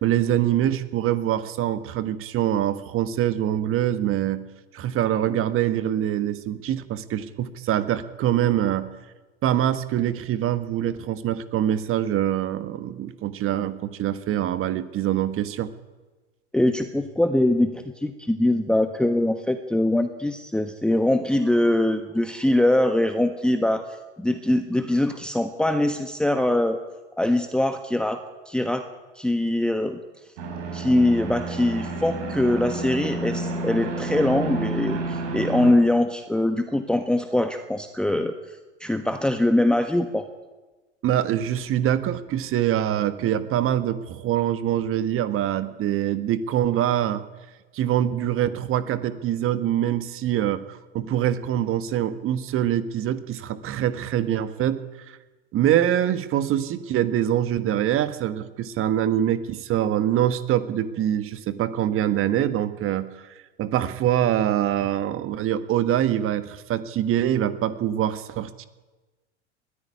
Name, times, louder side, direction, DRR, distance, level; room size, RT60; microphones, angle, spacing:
voice 1, 0.0-4.4 4.7-8.9 9.4-15.7 41.0-47.2 47.7-54.8 55.1-55.2 55.5-63.3 63.6-68.7, right 11 dB, 40° right, 11 dB, 1.5 m, -24 dB
voice 2, 16.5-23.8 24.2-26.8 27.2-28.2 28.5-28.8 29.2-30.0 30.7-38.3 38.8-40.3, left 1 dB, 5° left, 7 dB, 1.2 m, -22 dB
sound 1, 30.4-35.7, right 2 dB, 65° right, 6.7 m, -30 dB
21.0 x 13.5 x 9.7 m, 1.2 s
hypercardioid pair, 90°, 34 cm